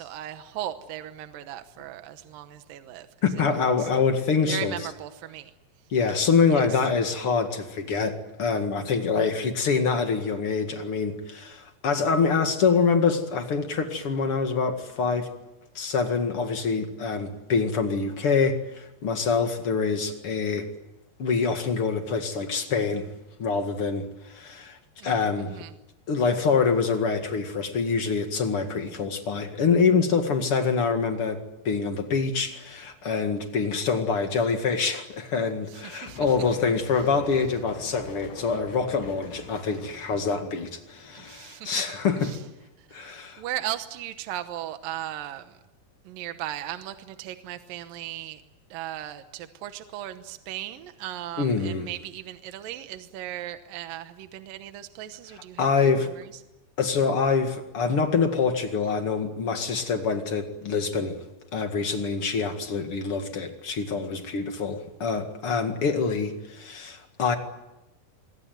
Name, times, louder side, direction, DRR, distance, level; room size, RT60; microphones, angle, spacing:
voice 1, 0.0-3.9 4.5-5.5 6.5-6.8 25.0-25.7 35.7-36.4 41.1-41.9 42.2-42.4 42.8-45.6 46.0-48.4 48.7-56.4, right 13 dB, 70° right, 9 dB, 2.3 m, -37 dB
voice 2, 3.2-4.7 5.9-15.3 15.7-20.7 21.2-23.1 23.4-24.8 25.0-25.6 26.1-42.4 42.9-43.4 51.4-51.9 55.6-56.1 56.8-61.2 61.5-67.3, left 5 dB, 45° left, 6 dB, 2.0 m, -25 dB
sound 1, 36.0-41.4, left 3 dB, 80° left, 7.2 m, -44 dB
25.5 x 22.5 x 9.4 m, 0.97 s
omnidirectional pair, 5.1 m